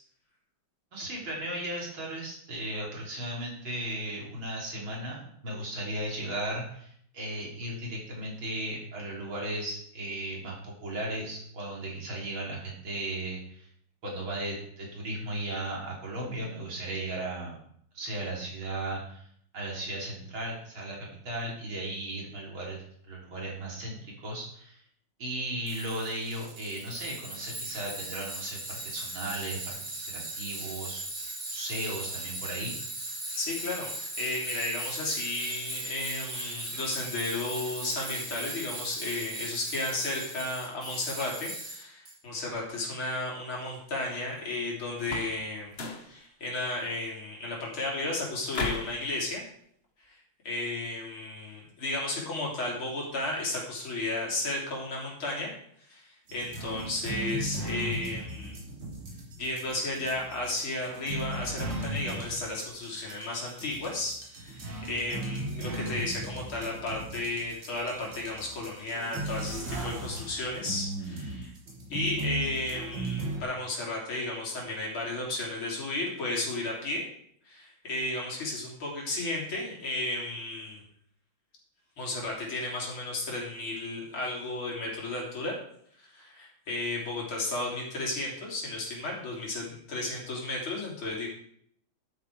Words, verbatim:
No, sí, planeo ya estar este aproximadamente una semana. Me gustaría llegar, eh, ir directamente a los lugares eh, más populares o a donde quizá llega la gente cuando va de, de turismo ahí a, a Colombia. Me gustaría llegar a, no sé, a la ciudad, a la ciudad central, quizá a la capital, y de ahí irme a lugares, a los lugares más céntricos. Y luego de ello, eh, no sé, conocer quizá tendrán, no sé, parques zonales, parques interactivos, museos también por ahí. Sí, claro. Eh, mira, digamos así, em, los senderos ambientales, digamos, eh, esos quedan cerca a Monserrate. Monserrate es una, una montaña eh, donde en la, en, en la parte de arriba está construida una iglesia. Em, digamos que como tal, Bogotá está construida cerca a una montaña. Entonces, em, yendo hacia allá, hacia arriba, hacia la montaña, digamos, están las construcciones más antiguas. Eh, lo que te decía como tal, la parte, toda la parte, digamos, colonial, todo ese tipo de construcciones. Y eh, para Monserrate, digamos, también hay varias opciones de subir. Puedes subir a pie. Eh, digamos que sí es un poco exigente. Eh, Monserrate tiene más o menos tres mil algo de metros de altura. Eh, Bogotá está a dos mil trescientos, si no estoy mal, dos mil trescientos metros. Entonces,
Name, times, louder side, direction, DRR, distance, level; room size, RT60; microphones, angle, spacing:
voice 1, 0.9-13.7 14.0-17.6 17.9-19.2 19.5-24.8 25.2-31.0 31.5-32.8, right 1 dB, 70° right, -3 dB, 4.2 m, -36 dB
Tools, 25.7-42.1, right 1 dB, 45° right, 3.4 m, -38 dB
voice 2, 33.4-33.9 34.2-45.8 46.0-49.4 50.1-50.2 50.4-55.5 55.9-58.6 59.4-71.5 71.9-77.0 77.4-80.8 82.0-85.5 86.0-91.3, left 2 dB, 75° left, -3 dB, 4.3 m, -33 dB
sound 1, 45.0-45.4 45.7-46.1 48.5-49.0, left 3 dB, 35° left, 1.2 m, -34 dB
sound 2, 56.3-73.4, right 1 dB, 90° right, 4.2 m, -37 dB
12.5 x 8.5 x 4.7 m, 0.66 s
omnidirectional pair, 2.3 m